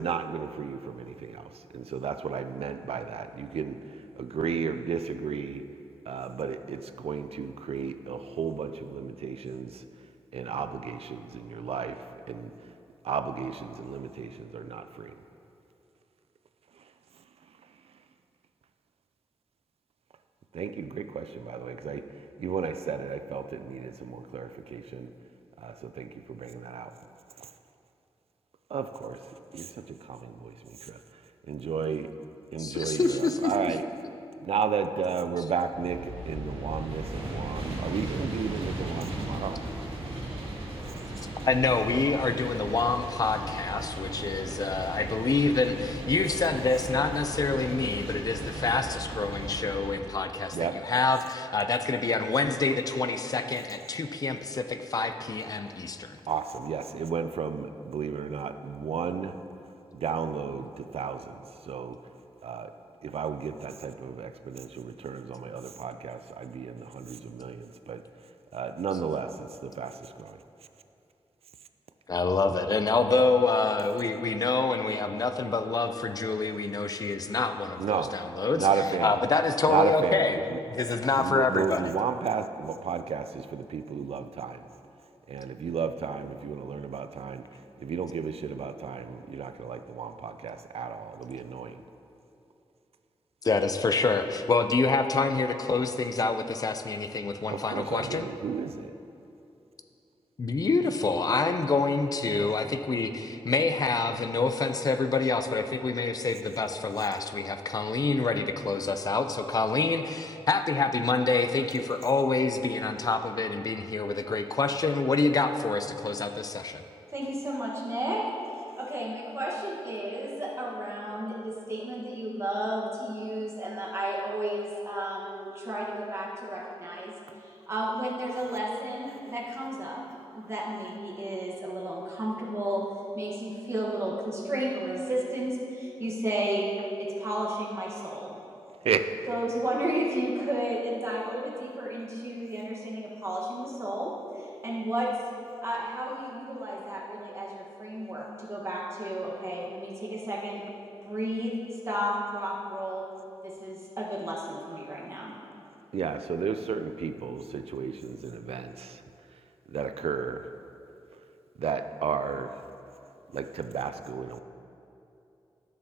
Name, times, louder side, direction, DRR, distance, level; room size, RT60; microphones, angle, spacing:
voice 1, 0.0-5.7 6.1-9.8 10.3-12.7 13.0-15.1 16.8-16.9 20.5-25.1 25.6-26.9 27.4-27.5 28.7-29.2 29.5-31.2 31.5-32.1 32.5-33.9 34.4-39.7 50.5-50.9 56.3-59.4 59.9-62.0 62.4-62.7 63.0-68.0 68.5-70.4 77.8-78.2 78.5-79.2 79.6-80.6 81.1-84.7 85.3-87.4 87.8-91.8 97.5-98.9 138.8-139.2 155.9-159.0 159.7-160.5 161.6-162.6 163.3-164.4, right 6 dB, 85° right, 10 dB, 0.4 m, -33 dB
voice 2, 32.6-33.5 41.5-56.1 72.1-78.7 79.0-80.4 80.7-81.8 93.4-98.3 100.4-116.8, left 3 dB, 40° left, 8 dB, 0.4 m, -27 dB
sound 1, 35.7-49.9, right 1 dB, 70° right, 1.5 m, -36 dB
voice 3, 117.1-127.1 127.4-130.0 130.3-132.8 133.1-136.7 137.0-138.4 139.3-145.1 145.6-150.6 151.0-153.1 153.4-155.3, right 1 dB, 30° right, -4 dB, 1.3 m, -33 dB
13.0 x 6.7 x 2.8 m, 2.7 s
wide cardioid pair, 155°, 10 cm